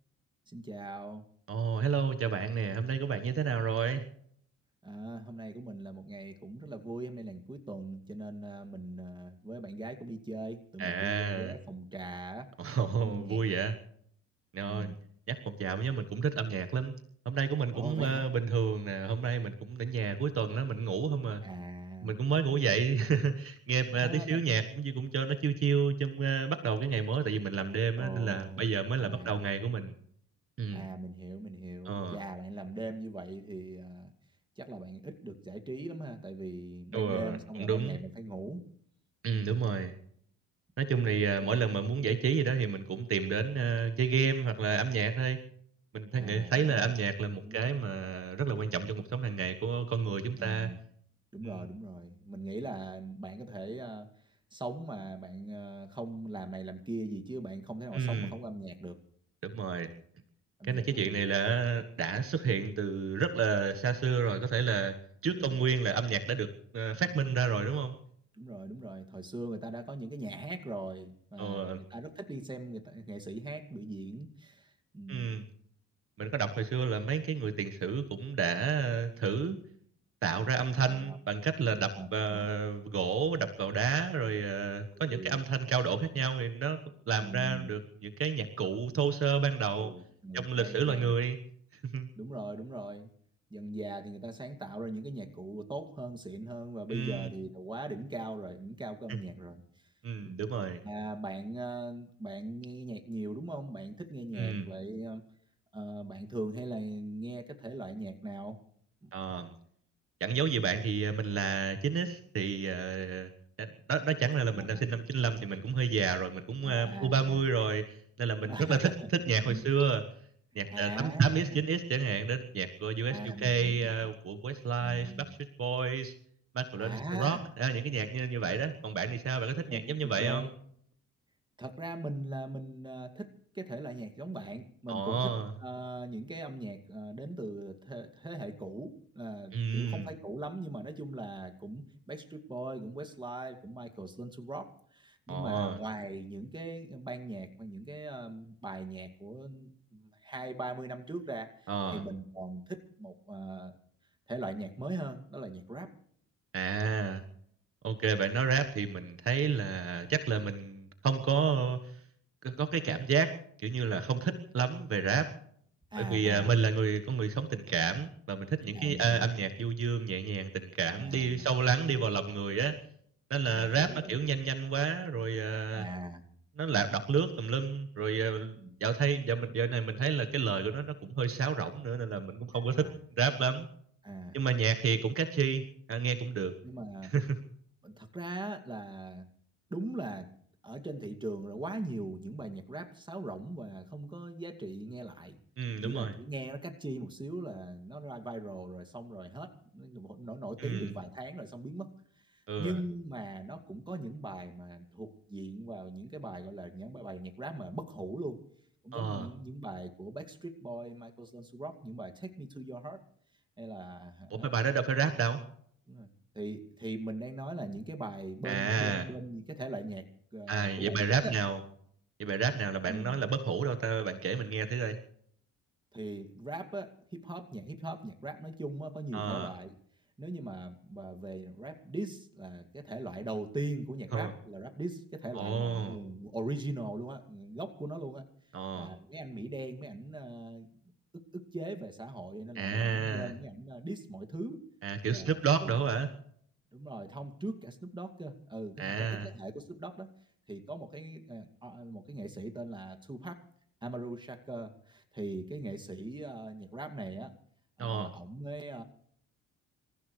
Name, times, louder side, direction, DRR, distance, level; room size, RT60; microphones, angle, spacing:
voice 1, 0.5-1.2 4.8-13.4 14.6-15.0 17.7-18.2 21.4-22.2 23.9-24.4 28.0-28.7 29.0-29.5 30.7-34.1 34.6-38.7 39.3-39.6 46.1-46.9 47.4-47.7 50.4-50.8 51.3-54.1 54.5-59.0 60.6-61.2 65.3-65.5 68.3-75.4 80.9-81.2 82.0-82.5 84.9-85.4 87.2-87.7 89.8-91.2 92.2-93.1 93.5-99.6 100.2-100.4 100.8-105.2 105.7-108.6 109.0-109.1 114.5-115.0 116.6-117.5 118.5-119.1 119.5-119.7 120.7-121.6 123.1-123.9 124.8-125.3 126.8-127.4 129.7-130.5 131.6-135.3 135.6-153.7 154.3-155.9 165.9-166.5 168.7-169.3 171.0-171.6 173.5-174.2 175.7-176.2 178.6-178.7 182.5-182.9 184.0-184.4 186.6-187.1 187.8-189.3 189.7-190.3 190.6-195.4 195.8-201.9 202.2-208.4 208.8-213.0 213.6-214.7 215.9-216.1 216.3-220.1 220.3-221.3 222.9-223.2 225.9-229.7 230.2-238.2 238.7-240.7 241.1-244.6 245.1-245.8 246.7-250.1 250.5-253.4 253.8-257.3 257.8-258.8, right 2 dB, 15° right, 5 dB, 2.3 m, -41 dB
voice 2, 1.5-4.0 10.8-11.5 12.6-13.8 14.5-14.9 15.3-16.9 17.2-21.4 22.0-29.9 30.6-30.9 31.8-32.2 36.9-38.0 39.2-39.9 40.8-45.4 45.9-50.7 51.4-51.6 57.9-58.3 59.4-59.9 60.7-64.9 65.2-66.5 66.7-67.9 71.4-71.8 75.1-75.4 76.2-79.6 80.2-86.8 87.1-89.9 90.3-91.4 91.8-92.1 96.9-97.3 100.0-100.8 104.3-104.7 109.1-109.5 110.2-113.3 113.6-118.9 119.3-120.0 120.5-125.1 125.6-126.1 126.5-130.5 134.9-135.5 139.5-140.1 145.3-145.8 151.7-152.0 156.5-157.2 157.8-162.0 162.4-163.3 163.6-165.3 166.0-172.7 173.3-175.9 176.6-182.8 183.2-183.7 184.3-185.6 185.9-186.5 187.0-187.4 195.6-196.1 200.6-200.9 202.5-202.7 208.9-209.3 214.3-215.4 218.4-219.0 220.5-221.6 222.2-225.0 229.1-229.5 234.1-234.3 235.3-236.0 238.5-238.9 242.5-243.3 244.8-246.1 248.8-249.3 257.8-258.1, right 6 dB, 45° right, 8 dB, 1.3 m, -30 dB
27.0 x 15.0 x 3.3 m, 0.63 s
cardioid pair, 90°, 30 cm